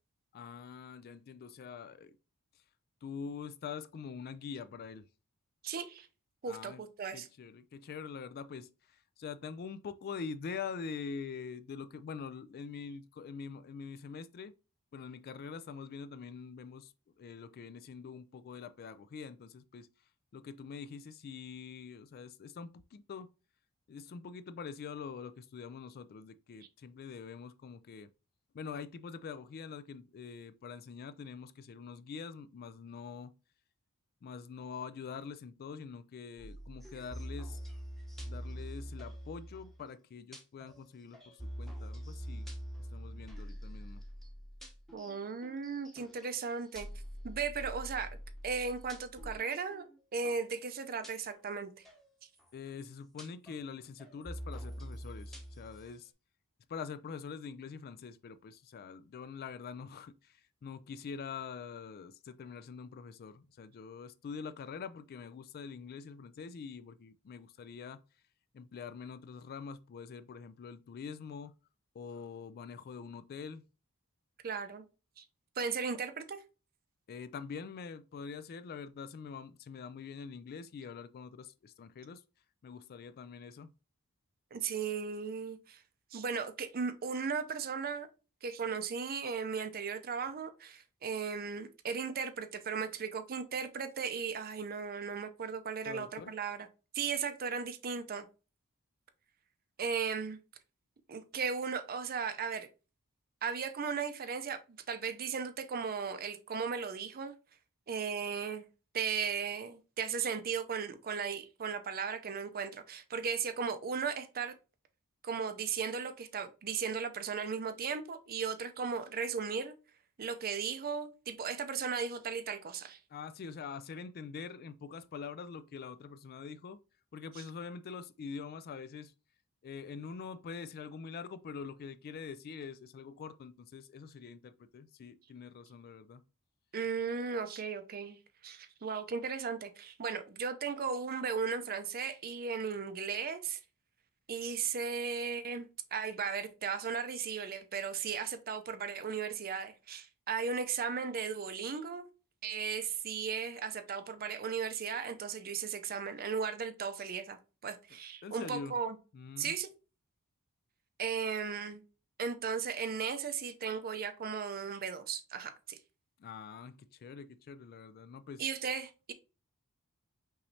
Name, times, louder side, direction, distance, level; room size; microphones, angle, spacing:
voice 1, 0.3-2.2 3.0-5.1 6.5-6.9 7.1-14.5 14.9-16.9 17.2-19.9 20.3-23.3 23.9-28.1 28.5-33.3 34.2-37.6 38.3-42.5 42.8-44.0 52.5-56.1 56.7-68.0 68.5-71.6 71.9-73.6 77.1-82.2 82.6-83.7 95.9-96.3 123.1-126.8 127.1-129.1 129.6-136.2 158.2-158.8 159.1-159.5 166.2-168.4, left 6 dB, 45° left, 0.3 m, -45 dB
voice 2, 5.6-6.1 6.4-7.3 44.9-46.9 47.2-48.2 48.4-49.9 50.1-51.8 74.4-74.8 75.2-75.3 75.6-76.4 84.5-85.8 86.1-88.1 88.4-96.7 96.9-98.3 99.8-100.4 101.1-102.7 103.4-107.3 107.9-108.7 108.9-114.5 115.2-119.7 120.2-123.0 127.3-127.4 136.7-138.2 138.4-143.6 144.3-152.1 152.4-157.4 157.6-159.0 159.4-159.7 161.0-161.8 162.2-165.8 168.4-169.1, right 6 dB, 40° right, 0.5 m, -36 dB
sound 1, 36.4-39.9 40.3-40.8 41.1-46.4 46.8-49.4 49.7-50.0 50.2-50.6 51.0-51.3 51.9-52.0 52.4-52.5 52.7-52.9 53.2-53.7 54.0-55.9, equal, ahead, 0.9 m, -45 dB
5.7 x 3.2 x 2.7 m
head